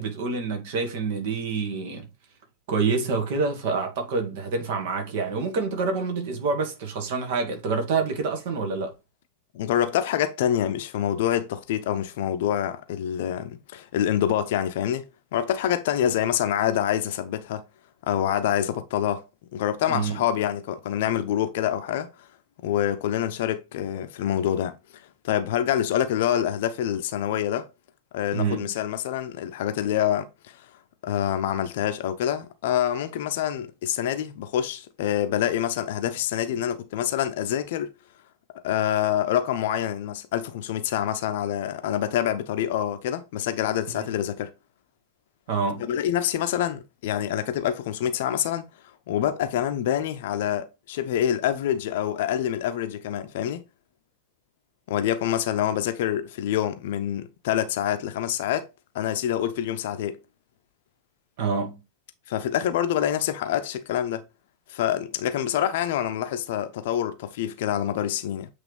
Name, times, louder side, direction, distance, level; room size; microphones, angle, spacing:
voice 1, 0.0-2.1 2.7-8.9 19.9-20.2 28.3-28.7 44.0-44.1 45.5-45.9 61.4-61.8, right 4 dB, 50° right, 1.7 m, -27 dB
voice 2, 9.5-15.1 15.3-17.6 18.1-19.2 19.5-22.1 22.6-27.7 28.1-30.5 31.0-37.9 38.6-44.5 45.8-48.7 49.1-53.6 54.9-58.7 58.9-60.2 62.3-64.2 64.7-68.5, left 10 dB, 55° left, 0.7 m, -26 dB
8.2 x 3.3 x 3.4 m
figure-of-eight pair, 90°, 0 cm